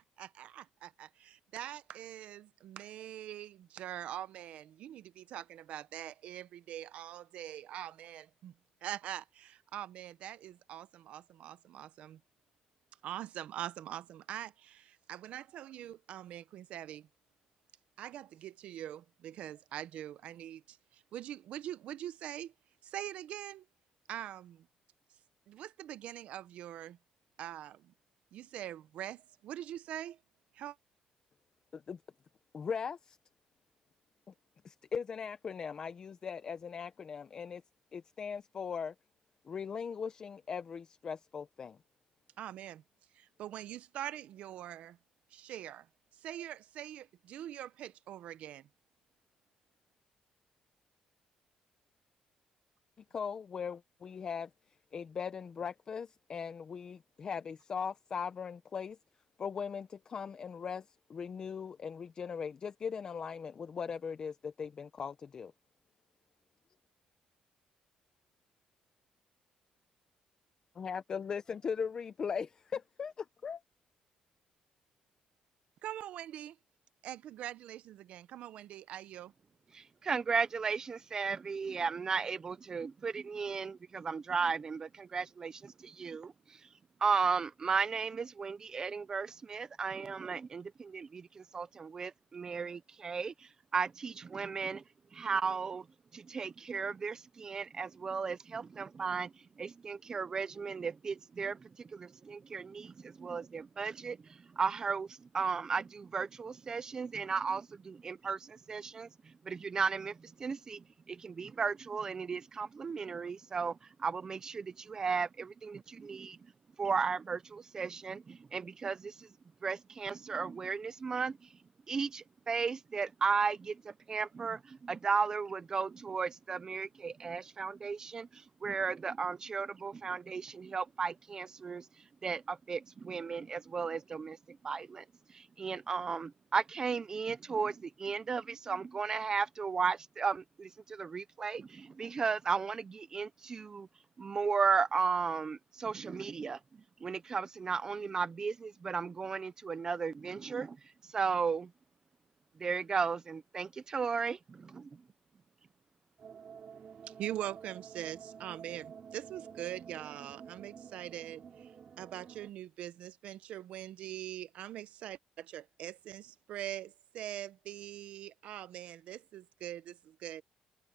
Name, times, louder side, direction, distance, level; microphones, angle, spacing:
voice 1, 0.0-8.5 8.8-12.2 13.0-17.1 18.0-22.5 22.8-23.7 24.1-24.7 25.5-27.0 27.4-27.9 28.3-30.2 30.5-30.8 42.4-42.8 43.1-45.0 45.3-45.9 46.2-48.7 75.8-76.6 77.0-79.3 157.0-170.4, right 12 dB, 75° right, 0.8 m, -43 dB
voice 2, 32.5-33.2 34.6-37.6 37.9-38.9 39.4-41.8 53.1-54.5 54.9-59.0 59.4-65.5 70.7-73.6, left 6 dB, 40° left, 0.8 m, -39 dB
voice 3, 79.7-86.7 87.0-94.8 95.1-95.9 96.1-116.4 116.8-119.3 119.6-121.5 121.9-131.9 132.2-135.0 135.3-143.9 144.2-146.6 147.0-150.8 151.0-151.7 152.6-154.9, right 5 dB, 30° right, 0.6 m, -35 dB
sound 1, 156.2-162.5, right 7 dB, 45° right, 3.6 m, -50 dB
cardioid pair, 125°, 2 cm